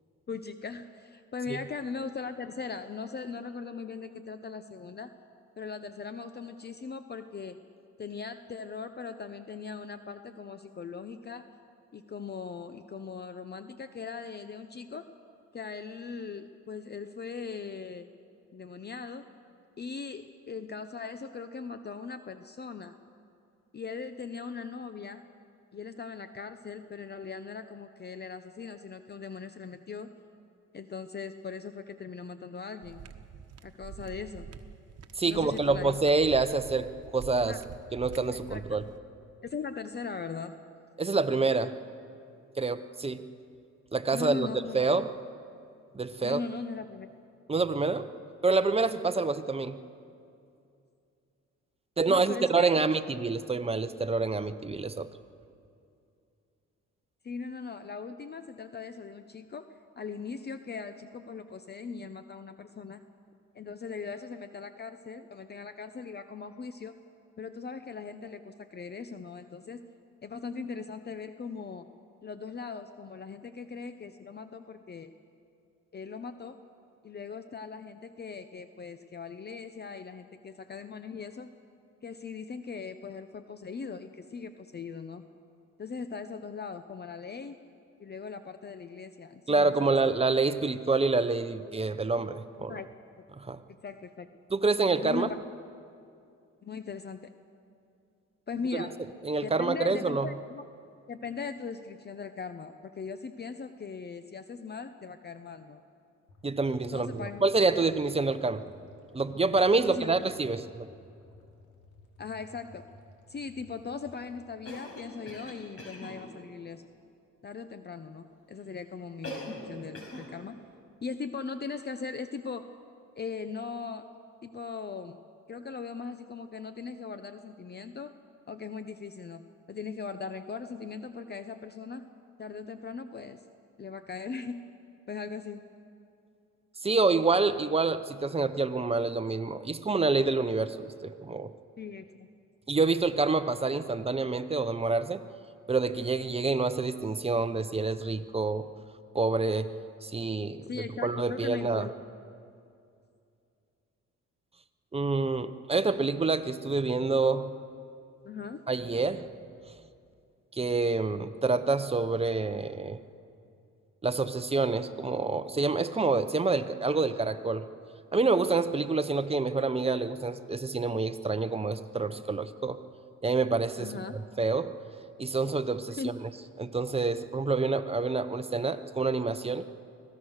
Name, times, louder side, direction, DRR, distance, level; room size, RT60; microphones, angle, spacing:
voice 1, 0.3-5.1 5.6-7.6 8.0-11.5 11.9-15.1 15.5-18.1 18.5-19.3 19.8-22.9 23.7-25.2 25.7-30.1 30.7-33.0 33.6-34.5 35.2-36.0 37.4-37.6 38.3-38.8 39.4-40.5 44.1-44.8 46.2-47.1 52.1-52.8 57.2-63.0 63.5-66.9 67.4-69.8 70.2-71.9 72.2-75.1 75.9-76.6 77.0-81.5 82.0-85.2 85.8-87.6 88.0-90.1 92.7-92.9 93.8-94.3 95.0-95.4 96.6-97.3 98.5-99.0 99.4-100.6 101.1-105.8 106.9-107.4 107.7-107.8 109.8-110.1 112.2-112.8 113.3-116.8 117.4-120.6 121.0-122.7 123.1-124.1 124.4-125.2 125.5-128.1 128.5-129.4 129.7-132.1 132.4-133.4 133.8-134.6 135.1-135.7 141.8-142.3 150.7-151.9 158.2-158.6 173.8-174.1 176.0-176.1, left 5 dB, 35° left, 10 dB, 0.8 m, -39 dB
sound 1, 32.8-39.0, right 7 dB, 55° right, 1.3 m, -46 dB
voice 2, 35.2-37.6 37.9-38.8 41.0-41.8 42.6-43.3 43.9-44.5 44.7-45.1 45.9-46.4 47.5-48.1 48.4-49.8 52.0-55.1 89.5-92.8 93.4-93.6 94.5-95.3 99.2-100.3 106.4-108.6 109.1-110.9 136.8-141.5 142.7-145.2 145.7-148.7 149.1-149.7 150.0-150.7 151.0-151.9 154.9-157.5 158.7-159.3 160.5-163.0 164.0-167.7 168.1-172.8 173.2-174.7 175.2-176.3 176.6-179.7, right 3 dB, 20° right, 11 dB, 0.9 m, -27 dB
sound 2, 106.3-114.3, left 1 dB, 85° left, 3.9 m, -56 dB
Cough, 114.6-116.2 119.2-119.7 119.9-120.3, left 1 dB, 50° left, 5.5 m, -41 dB
25.0 x 17.0 x 6.5 m, 2.5 s
cardioid pair, 90°, 30 cm